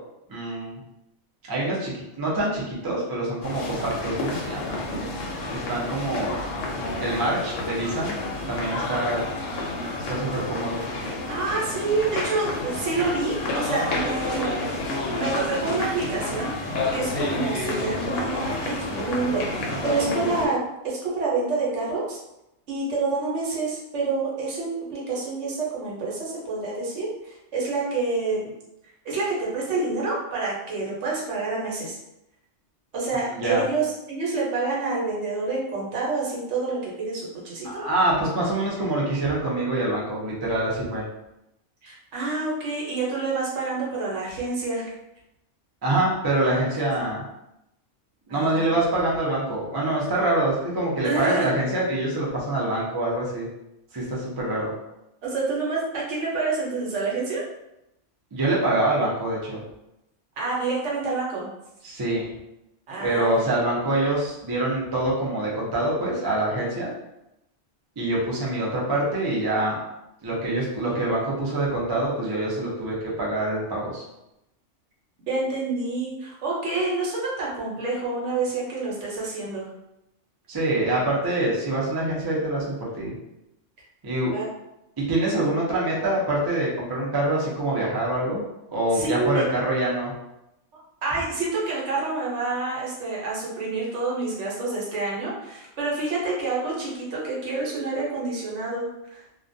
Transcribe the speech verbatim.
Mm, hay unos chiquitos, no tan chiquitos, pero son como compactos, ¿cómo se llaman? Están como el March de Lisa, también está está súper cómodo. Ah, sí, de hecho, sí lo vi, o sea, me recuerdo una aplicación que es como si un- es para, es como para venta de carros y te lo dan a meses, pero esa aplicación y esa como empresa se podría decir, es la que es la que te presta el dinero para que lo puedas pagar a meses. O sea, Ya. ellos, ellos le pagan al vendedor de contado así todo lo que pide su cochecito. Ah, pues más o menos como lo que hicieron conmigo y el banco, literal, así fue. Ah, ok, y ya tú le vas pagando, pero a la agencia. Ajá, pero la agencia, no, más bien le vas Ah. pagando al banco. Bueno, está raro, es que como que le pagan a la agencia y ellos se lo pasan al banco o algo así. Sí, está súper raro. O sea, tú nomás, ¿a quién le pagas entonces? ¿A la agencia? Yo le pagaba al banco, de hecho. Ah, directamente al banco. Sí, pero, o sea, al Ah, banco ellos dieron todo como de contado, pues, a la agencia. Y yo puse mi otra parte y ya lo que ellos, lo que el banco puso de contado, pues yo ya se lo tuve que pagar en pagos. ya entendí. Ok, no suena tan complejo una vez ya que lo estés haciendo. Sí, aparte, si vas a una agencia ahí te lo hacen por ti. ¿Y, Va. y tienes alguna otra meta aparte de comprar un carro, así como viajar o algo? ¿O ya Sí, por el de- carro ya no? ay, siento que el carro me va, este, a suprimir todos mis gastos de este año, pero fíjate que algo chiquito que quiero es un aire acondicionado.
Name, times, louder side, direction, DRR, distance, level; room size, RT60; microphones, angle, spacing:
voice 1, 0.3-0.8 1.5-4.8 5.5-6.4 7.0-8.1 8.5-9.2 10.1-10.8 33.3-33.6 37.6-41.0 45.8-47.2 48.3-53.5 53.9-54.7 58.3-59.6 61.8-62.3 63.0-66.9 68.0-69.8 70.2-74.0 80.5-83.2 84.0-84.3 85.1-88.4 88.7-90.1, right 1 dB, 35° right, -4 dB, 0.3 m, -25 dB
sound 1, 3.4-20.5, left 2 dB, 80° left, 0.9 m, -30 dB
voice 2, 11.3-14.7 15.1-22.2 22.7-28.4 29.0-32.0 32.9-37.8 41.8-44.9 46.5-46.6 48.3-48.7 51.0-51.5 55.2-57.4 60.4-61.5 62.9-63.4 75.3-79.7 84.2-84.5 88.9-89.4 91.0-99.2, right 3 dB, 75° right, -4 dB, 1.0 m, -28 dB
2.3 x 2.1 x 2.5 m, 0.88 s
omnidirectional pair, 1.3 m